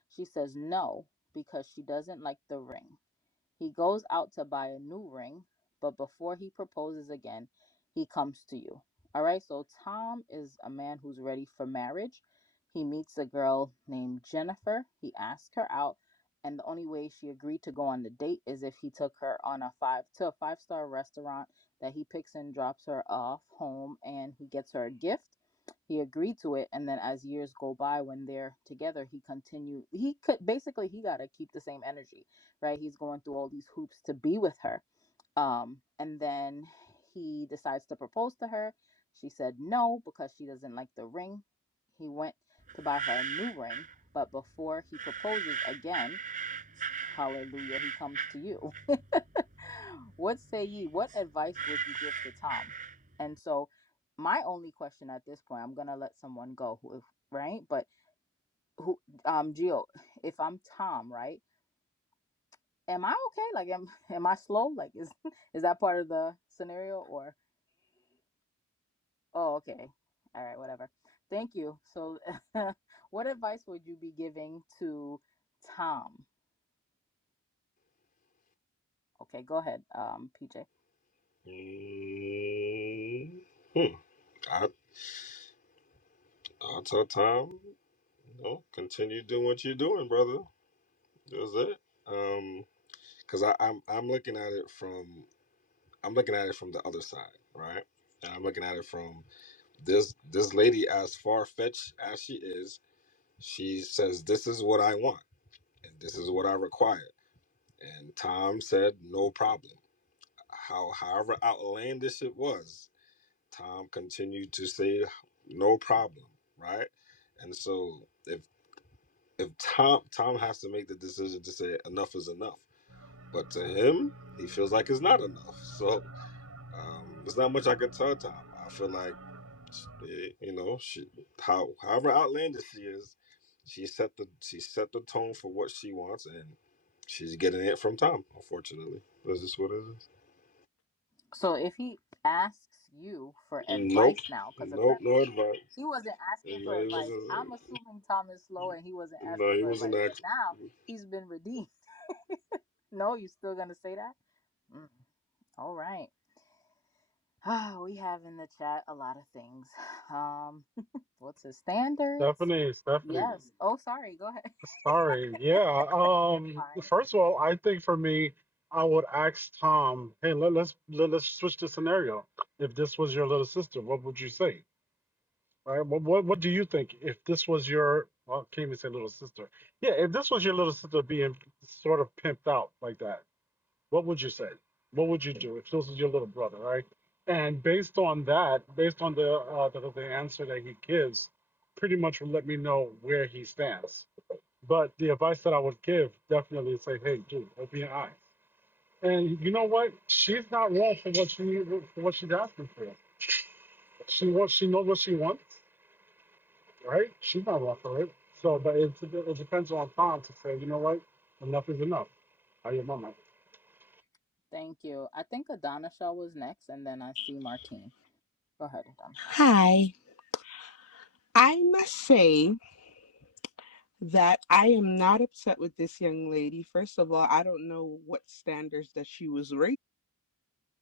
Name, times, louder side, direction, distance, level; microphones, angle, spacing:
voice 1, 0.1-1.0 1.3-2.9 3.6-5.4 5.8-7.5 8.0-8.8 9.1-12.1 12.7-15.9 16.4-21.5 21.8-25.2 25.9-34.8 35.4-38.7 39.2-41.4 42.0-42.3 42.7-43.9 44.1-44.8 45.2-46.2 47.1-52.1 52.4-52.7 53.2-53.7 54.2-57.0 57.3-57.8 58.8-61.4 62.9-67.3 69.3-69.9 70.3-70.9 71.3-75.2 75.6-76.2 79.3-80.7 141.3-142.0 142.2-145.0 145.8-149.9 150.2-150.5 150.9-152.6 152.9-154.1 154.7-154.9 155.6-156.1 157.4-160.9 161.2-162.3 163.0-165.0 166.6-166.8 214.5-217.9 218.6-219.3, left 2 dB, 20° left, 1.9 m, -36 dB
sound 1, 42.7-43.9 44.9-49.2 49.5-53.3, right 6 dB, 35° right, 5.0 m, -37 dB
voice 2, 81.5-83.4 83.7-84.0 84.4-85.5 86.6-87.7 88.3-90.5 91.3-91.8 92.1-92.6 93.0-95.2 96.0-97.8 98.2-102.8 103.4-105.2 105.8-107.1 107.8-109.6 110.5-112.8 113.5-115.2 115.5-116.3 116.6-116.9 117.4-118.4 119.4-122.6 123.3-126.3 126.7-129.1 129.7-133.1 133.7-136.5 137.1-139.0 139.2-140.0 143.7-144.1 144.6-145.6 146.5-147.4 149.2-150.2, left 3 dB, 40° left, 4.3 m, -31 dB
sound 2, 122.9-130.1, right 2 dB, 70° right, 5.4 m, -48 dB
voice 3, 162.2-163.3 164.8-168.3 168.7-172.2 172.6-174.6 175.7-179.5 179.8-181.4 181.7-183.2 183.9-184.6 184.9-186.8 187.3-191.3 191.8-194.0 194.3-198.1 199.0-203.5 204.1-205.4 206.8-208.1 208.4-211.0 211.4-212.1 212.6-213.1, right 1 dB, 10° right, 4.4 m, -29 dB
voice 4, 219.2-219.9 220.3-221.0 221.3-222.6 224.0-228.2 228.5-229.8, left 4 dB, 85° left, 1.5 m, -24 dB
head